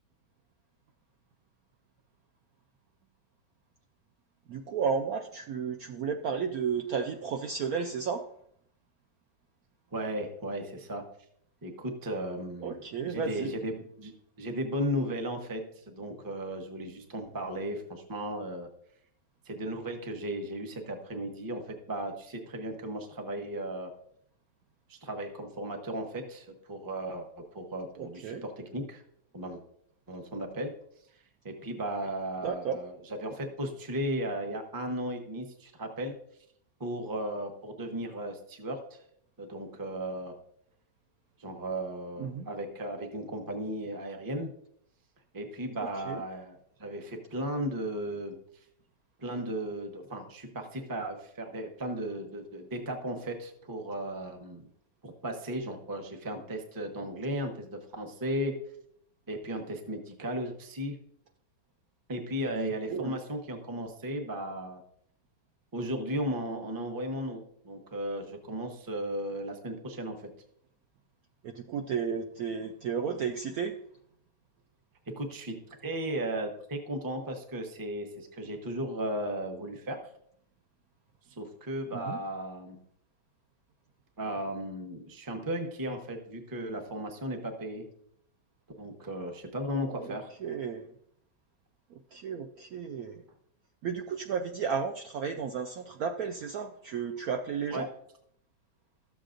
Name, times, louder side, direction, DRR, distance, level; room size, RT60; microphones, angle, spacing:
voice 1, 4.5-8.2 12.6-13.5 28.0-28.4 32.4-32.8 42.2-42.5 46.1-46.2 62.9-63.2 71.4-73.8 81.9-82.2 89.9-90.1 90.4-90.9 91.9-93.2 93.8-97.9, right 6 dB, 70° right, 5 dB, 0.9 m, -33 dB
voice 2, 9.9-11.0 11.6-14.1 14.4-18.7 19.4-23.9 24.9-29.0 29.3-29.6 30.1-30.7 31.4-36.1 36.8-39.0 39.4-40.3 41.4-44.5 45.3-48.4 49.2-54.7 55.0-58.5 59.3-61.0 62.1-64.8 65.7-70.2 75.2-80.0 81.4-82.8 84.2-87.8 88.8-90.3 97.7-97.9, right 1 dB, 20° right, 5 dB, 0.5 m, -35 dB
13.0 x 7.4 x 2.5 m, 0.71 s
omnidirectional pair, 2.0 m